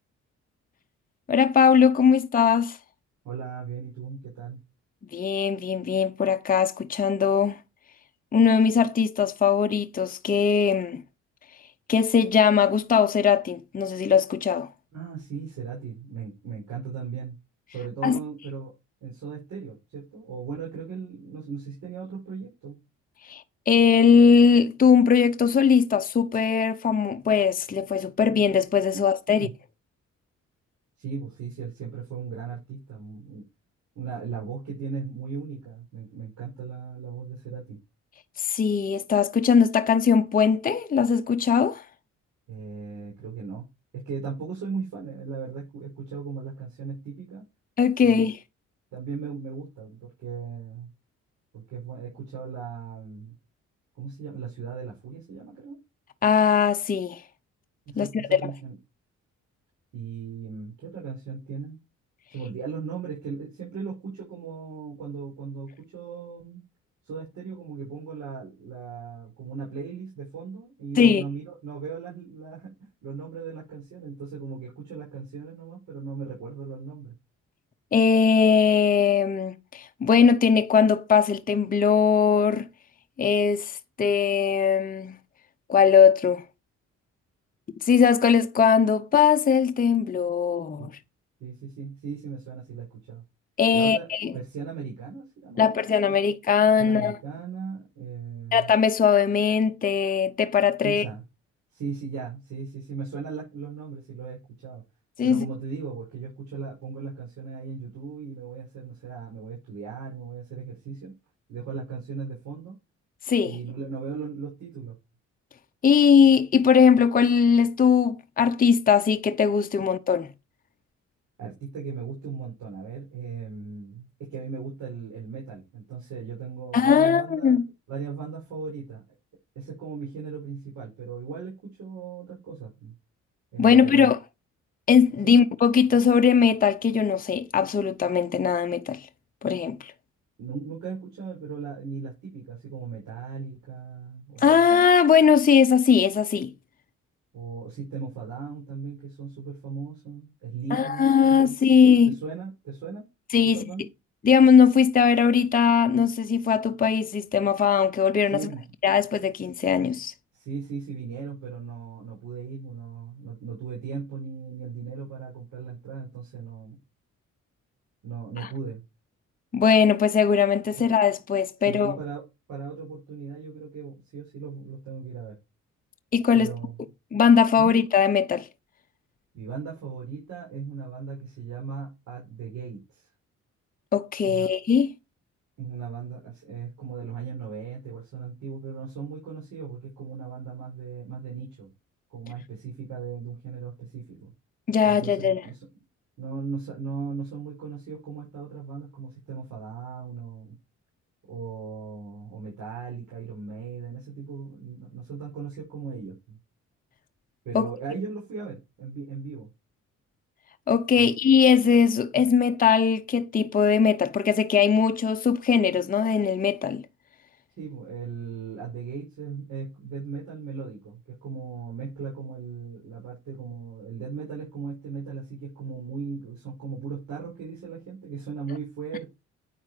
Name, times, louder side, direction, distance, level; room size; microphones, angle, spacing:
voice 1, 1.3-2.8 5.1-7.6 8.3-11.0 11.9-14.7 18.0-18.2 23.3-29.5 38.4-41.8 47.8-48.4 56.2-57.2 58.0-58.1 58.4-58.5 71.0-71.2 77.9-82.7 83.2-85.2 85.7-86.4 87.8-90.9 93.6-94.3 95.6-97.2 98.5-101.0 105.2-105.5 113.3-113.6 115.8-120.3 126.7-127.7 133.6-134.2 134.9-139.1 139.4-139.9 144.4-146.5 150.7-152.1 153.3-153.6 154.2-158.5 158.8-160.1 169.5-172.0 176.1-176.5 177.1-178.5 183.9-184.9 194.7-195.4 207.5-207.6 210.7-216.8, left 7 dB, 30° left, 0.7 m, -20 dB
voice 2, 3.2-4.6 14.9-17.4 17.7-18.7 19.0-22.8 28.9-29.0 29.3-29.5 31.0-33.4 34.0-37.8 42.5-43.6 43.9-47.4 48.0-48.3 48.9-50.9 51.5-53.3 53.9-55.8 57.9-58.8 59.9-61.8 62.3-66.6 67.0-72.7 73.0-77.1 90.8-90.9 91.4-93.2 93.7-96.2 96.8-98.7 100.8-101.2 101.7-104.8 105.2-111.1 111.5-112.8 113.4-114.9 121.4-127.6 127.9-129.0 129.6-132.9 133.5-134.1 135.2-135.3 140.4-144.6 147.3-153.0 153.4-153.9 158.3-158.6 160.3-166.8 168.0-168.8 171.6-172.2 172.5-175.4 176.3-176.7 177.6-177.8 179.3-183.1 184.3-184.5 185.6-191.7 192.1-194.3 194.8-195.7 196.2-200.6 201.3-206.4 207.4-209.5 211.0-211.1 217.6-229.1, right 6 dB, 75° right, 5.5 m, -37 dB
9.1 x 5.5 x 4.8 m
cardioid pair, 90°, 30 cm